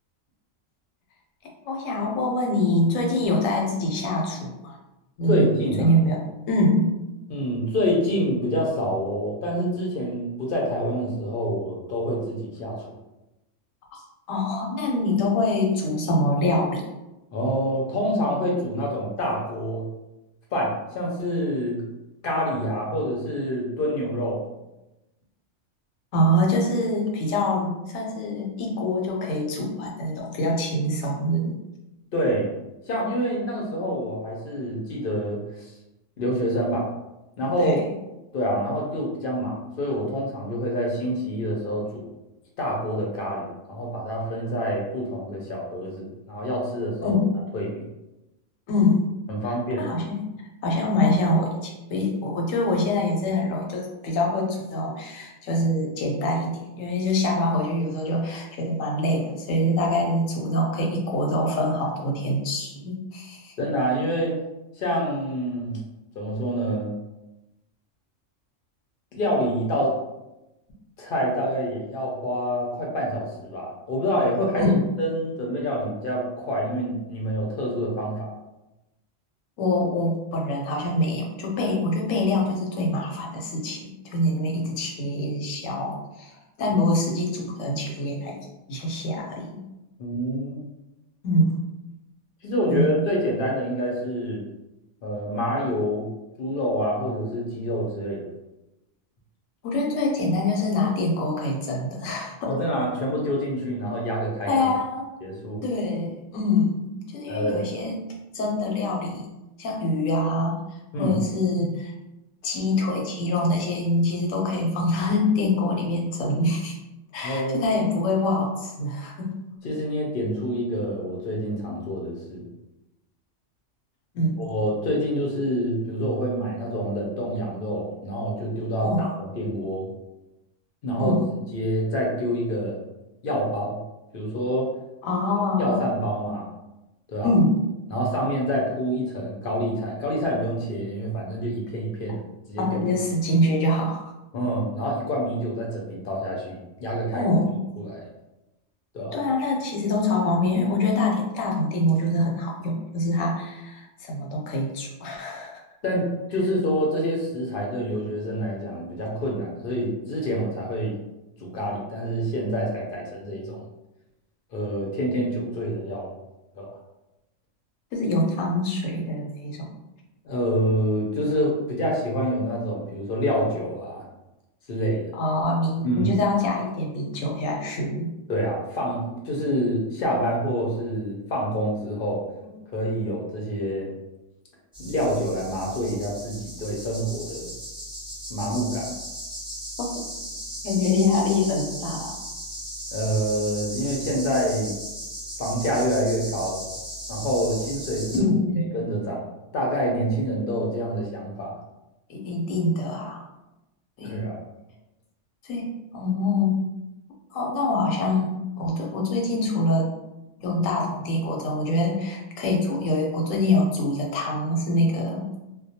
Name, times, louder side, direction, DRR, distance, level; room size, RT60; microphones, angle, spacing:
voice 1, 1.7-4.8 5.2-6.9 13.9-14.0 14.3-16.9 26.1-31.6 37.6-37.8 47.0-47.3 48.7-49.0 49.4-50.2 50.6-63.6 74.6-74.8 79.6-86.3 86.6-88.4 88.7-89.6 91.2-91.6 92.7-93.0 99.6-102.5 104.5-105.1 105.6-108.0 108.3-109.3 109.6-110.6 110.9-111.9 112.4-116.7 117.1-119.3 124.1-124.4 128.8-129.1 131.0-131.2 135.0-135.8 137.2-137.5 142.6-144.1 147.1-147.6 149.1-155.6 167.9-169.8 175.1-178.1 189.8-190.1 190.6-192.2 198.1-198.6 202.1-203.3 204.0-204.2 205.4-206.5 207.3-209.9 210.4-215.4, left 1 dB, 85° left, 0 dB, 1.0 m, -25 dB
voice 2, 5.3-5.9 7.3-12.9 17.3-19.9 20.5-21.8 22.2-24.4 32.1-32.5 32.9-35.7 36.2-36.9 37.4-37.8 38.3-42.1 42.6-47.1 47.5-47.9 49.3-49.9 63.6-64.4 64.8-65.8 66.2-66.9 69.1-70.0 71.0-78.3 90.0-90.6 92.4-94.4 95.0-96.1 96.4-98.2 102.5-104.7 105.2-105.6 107.3-107.7 110.9-111.2 117.2-117.7 119.6-122.4 124.4-129.9 130.8-131.1 131.5-132.8 133.2-133.8 134.1-134.7 135.6-136.5 137.1-137.3 137.9-142.2 142.5-142.6 144.3-147.2 147.8-148.1 148.9-149.2 155.8-161.0 161.4-163.6 164.5-166.1 166.5-166.7 170.2-174.0 174.7-175.1 175.8-176.1 178.3-182.2 182.7-183.9 184.8-187.5 188.3-189.0 192.9-194.7 195.4-196.6 197.1-198.2 198.7-199.3 199.5-201.6 204.0-204.4, equal, 60° left, -1 dB, 0.6 m, -27 dB
sound 1, 184.7-198.2, equal, 5° right, 0.4 m, -37 dB
2.2 x 2.1 x 2.7 m, 0.96 s
omnidirectional pair, 1.3 m